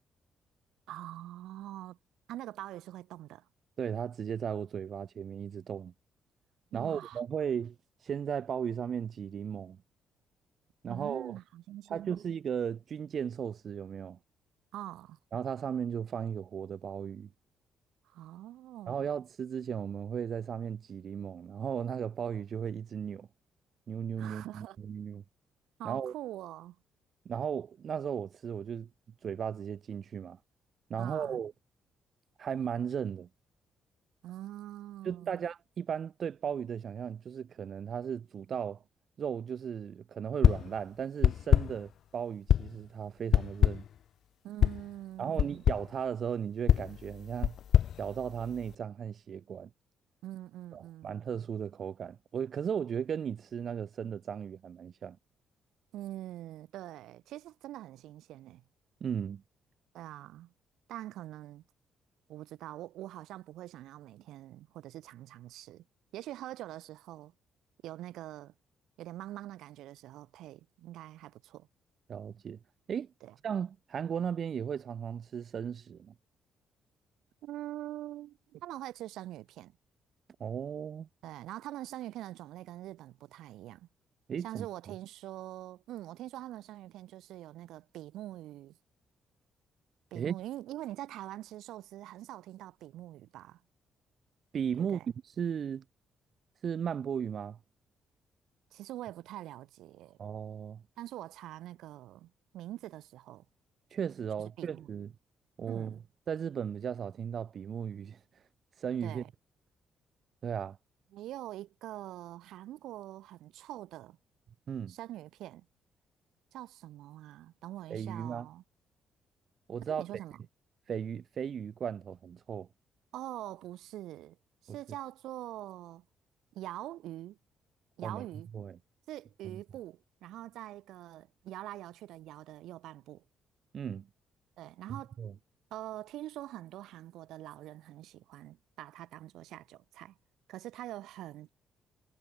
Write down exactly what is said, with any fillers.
哦，它那个鲍鱼是会动的。对，它直接在我嘴巴前面一直动。然后我们哇，会先在鲍鱼上面挤柠檬，然嗯，后好新鲜。它就是一个军舰寿司，有没有？哦然后它上面就放一个活的鲍鱼，然后哦，要吃之前我们会在上面挤柠檬，然后那个鲍鱼就会一直扭，扭扭扭扭扭扭扭，然好后酷哦。然后那时候我吃，我就嘴巴直接进去嘛，然嗯后还蛮韧的。就大嗯，家一般对鲍鱼的想象就是可能它是煮到肉就是可能会软烂，但是生的鲍鱼其实它非常的韧，然后你嗯咬它的时候，你就会感觉很像咬到它内脏和血管，嗯嗯蛮嗯特殊的口感。我可是我觉得跟你吃那个生的章鱼还蛮像。嗯，对，其实真的很新鲜诶。嗯，对啊，但可能我不知道，我我好像不会想要每天或者是常常吃。也许喝酒的时候有那个有点茫茫的感觉的时候配，应该还不错。了解。诶，对啊，像韩国那边也会常常吃生食嘛？嗯，他们会吃生鱼片。哦，对，然后他们生鱼片的种类跟日本不太一样，诶，像怎么说？是我听说，嗯，我听说他们生鱼片就是有那个比目鱼，比诶，目鱼，因因为你在台湾吃寿司很少听到比目鱼吧，对不对？比目鱼是是曼波鱼吗？其实我也不太了解耶，哦，但是我查那个名字的时候就是确实哦，比目鱼，确实，我嗯，在日本比较少听到比目鱼生鱼片。对，对啊，还有一个韩国很臭的嗯，生鱼片叫什么啊？等我一鲱鱼吗？下哦，我知道鲱嗯你说什么？鲱鱼鲱鱼罐头很臭，哦，不是，不是，是叫做摇鱼，我没听摇鱼过哎，是鱼嗯部，然后在一个摇来摇去的摇的右半部。嗯，对，然后嗯呃，听说很多韩国的老人很喜欢把它当做下酒菜，可是它有很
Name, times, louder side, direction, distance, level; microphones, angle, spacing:
voice 1, 0.9-2.0 2.3-3.5 6.7-7.2 10.9-12.2 14.7-15.2 18.1-19.0 24.2-24.8 25.8-26.8 31.0-31.4 34.2-35.4 44.4-45.6 50.2-51.3 55.9-58.6 59.9-60.5 60.9-61.6 62.3-65.8 66.1-67.3 67.8-68.5 69.0-71.7 73.2-73.3 77.4-79.7 81.2-83.9 84.4-88.8 90.1-93.6 94.8-95.1 98.7-100.2 101.0-103.4 104.6-104.9 105.7-106.0 109.0-109.3 111.1-114.2 114.9-115.7 116.5-118.6 119.9-120.4 123.1-124.4 124.6-126.0 126.5-127.4 128.0-128.5 129.1-133.2 134.6-135.2 135.7-140.1 140.5-141.5, right 14 dB, 85° right, 2.6 m, -44 dB
voice 2, 3.8-5.9 6.7-7.8 8.0-9.8 10.8-11.4 11.9-14.2 15.3-17.3 18.9-23.3 23.9-25.2 25.8-26.1 27.3-28.9 29.2-30.4 30.9-31.5 32.4-33.3 35.0-38.8 39.2-43.8 45.2-47.6 48.0-49.7 50.7-55.2 59.0-59.4 72.1-72.6 72.9-73.1 73.4-76.1 80.4-81.1 84.3-84.7 90.1-90.4 94.5-95.0 95.4-95.8 96.6-97.6 100.2-100.8 103.9-105.1 105.6-106.0 106.3-108.2 108.8-109.2 110.4-110.8 114.7-115.0 117.9-118.5 119.7-120.0 120.9-122.7 128.0-128.3 128.5-128.8 129.5-129.6 133.7-134.1 134.9-135.3, right 8 dB, 55° right, 2.0 m, -36 dB
sound 1, 40.4-40.8 41.2-41.9 42.5-42.9 43.3-44.0 44.6-44.9 45.4-45.9 46.7-48.7, left 10 dB, 65° left, 0.9 m, -26 dB
cardioid pair, 90°, 0 cm